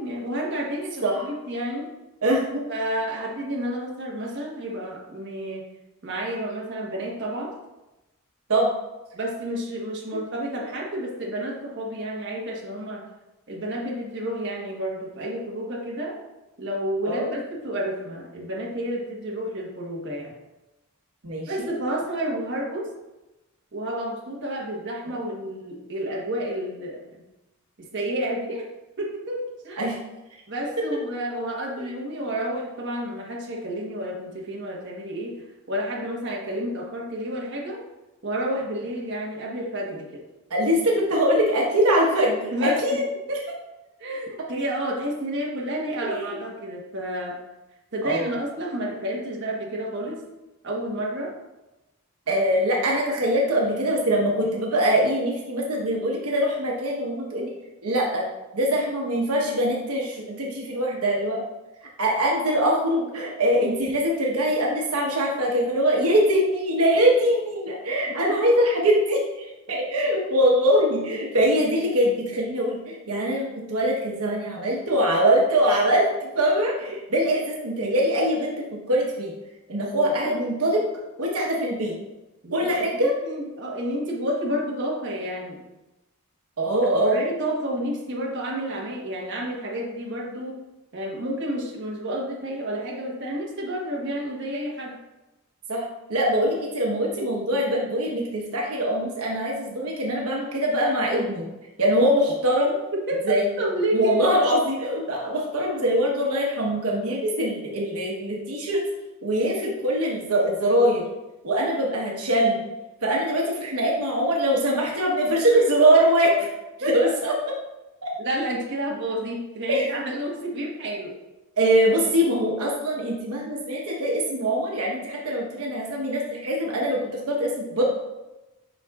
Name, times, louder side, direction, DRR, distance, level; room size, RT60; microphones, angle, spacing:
voice 1, 0.0-1.9 2.7-5.7 6.0-7.5 9.1-13.0 13.5-16.2 16.6-20.3 21.5-22.9 23.7-27.2 27.9-28.6 29.0-29.9 30.5-35.3 35.7-37.8 38.2-40.1 42.5-42.8 43.3-43.6 44.0-47.3 47.9-50.2 50.6-51.3 68.1-68.3 80.0-80.3 82.4-85.6 87.0-90.5 90.9-94.9 103.1-103.2 103.6-104.3 116.8-116.9 118.2-121.1, right 1 dB, 55° right, -3 dB, 1.3 m, -30 dB
voice 2, 2.2-2.7 8.5-8.7 17.0-17.3 21.2-21.7 29.8-30.0 40.5-43.1 46.0-46.4 48.0-48.4 52.3-57.5 57.8-58.2 58.5-61.4 62.0-79.3 79.7-80.8 81.2-81.9 82.5-83.1 86.6-87.2 95.7-95.8 96.1-101.5 101.8-102.8 103.2-108.8 109.2-111.0 111.4-112.6 113.0-116.5 116.9-117.3 119.7-119.9 121.6-127.9, equal, 80° right, -2 dB, 1.2 m, -23 dB
7.5 x 5.5 x 2.4 m, 1.0 s
head